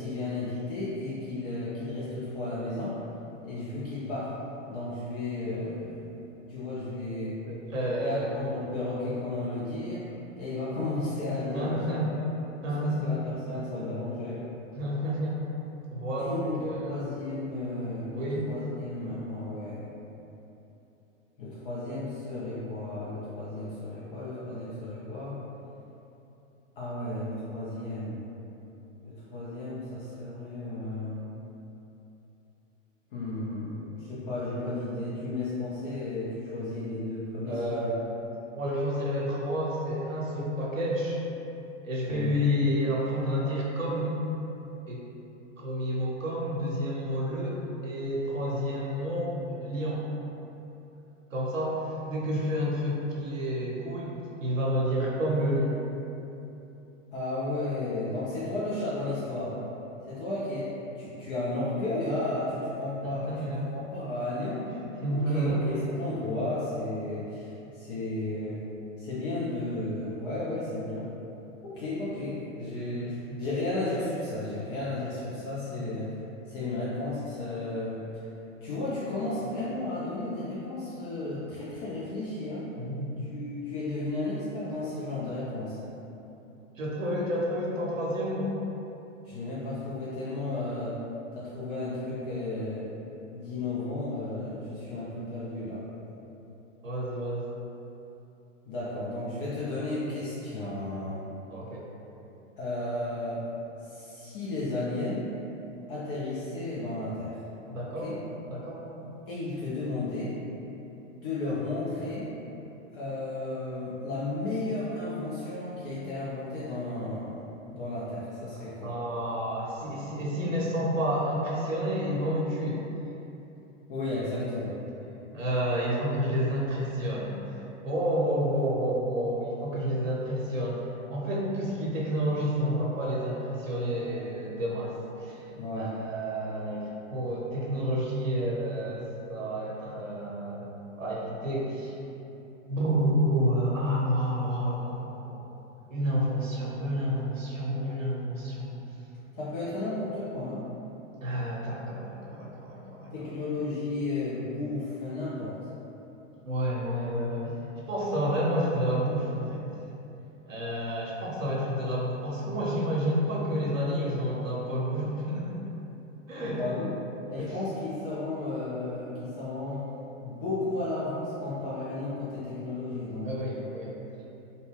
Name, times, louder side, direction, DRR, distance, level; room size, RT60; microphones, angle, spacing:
voice 1, 0.0-3.0 3.4-4.3 4.7-6.0 6.5-7.4 8.0-10.1 10.3-12.0 12.6-14.4 16.2-16.5 16.8-19.9 21.4-25.4 26.8-28.3 29.0-31.3 33.1-37.9 42.0-42.3 57.1-59.6 60.1-60.7 60.9-63.3 63.7-64.7 65.1-68.6 69.0-71.1 71.6-76.1 76.5-78.1 78.6-82.7 83.3-85.8 89.2-91.0 91.3-92.9 93.3-95.8 98.7-101.2 102.6-103.4 103.8-105.3 105.9-107.4 107.8-108.2 109.3-110.4 111.2-112.3 112.9-117.4 117.7-118.9 123.9-124.8 135.5-135.9 149.3-150.7 153.1-155.6 166.4-166.9 167.3-169.9 170.2-173.6, left 2 dB, 45° left, -9 dB, 0.6 m, -33 dB
voice 2, 7.5-8.4 11.5-12.1 12.6-13.1 14.7-15.5 15.9-17.0 18.1-18.5 37.5-38.1 38.5-41.2 41.8-44.2 44.9-45.0 45.6-50.1 51.3-54.1 54.4-55.8 63.0-63.7 64.7-65.9 74.7-74.8 75.8-75.9 82.8-83.1 86.8-88.5 96.8-97.5 101.5-101.8 107.7-108.1 108.5-108.9 118.8-122.8 125.3-127.3 127.8-134.9 135.2-135.4 135.8-140.6 141.0-141.9 142.7-145.4 145.9-148.8 151.2-153.1 156.4-159.6 160.5-165.6 166.3-166.6 167.4-167.6 173.2-173.9, equal, 75° right, -4 dB, 0.7 m, -30 dB
2.6 x 2.1 x 3.3 m, 3.0 s
figure-of-eight pair, 100°, 39 cm